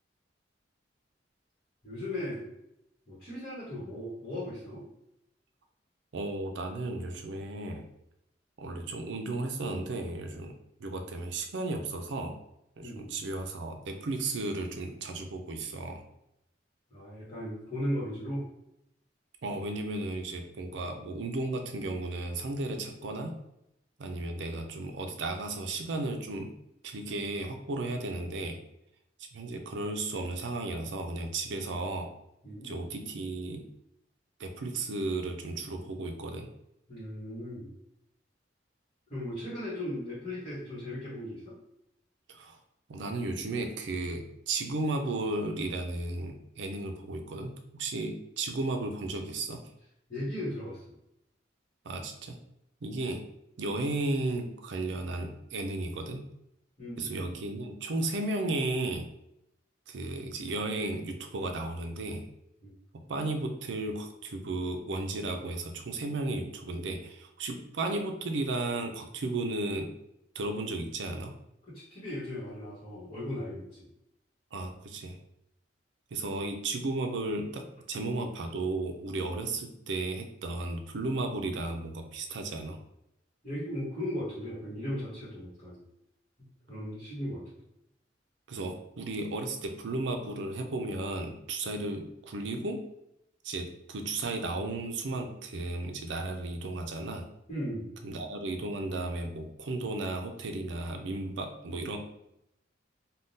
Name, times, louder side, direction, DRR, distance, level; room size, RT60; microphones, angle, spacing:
voice 1, 1.8-2.5 3.1-4.8 12.8-13.1 16.9-18.5 32.4-32.8 36.9-37.7 39.1-41.6 50.1-50.8 56.8-57.1 62.6-62.7 71.7-73.7 83.4-85.8 86.7-87.4 97.5-97.9, left 1 dB, 30° left, -10 dB, 1.2 m, -37 dB
voice 2, 6.1-7.8 8.6-10.5 10.8-12.4 12.8-16.0 19.4-23.4 24.0-26.5 26.8-28.6 29.3-32.1 32.6-33.6 34.4-36.5 42.3-42.6 42.9-49.6 51.9-52.4 52.8-53.2 53.6-56.2 57.0-59.1 59.9-62.3 63.1-69.9 70.4-71.3 74.5-75.2 76.1-82.8 88.5-92.8 93.4-97.2 98.0-102.0, right 2 dB, 70° right, 4 dB, 0.5 m, -34 dB
3.5 x 2.2 x 2.6 m, 0.82 s
head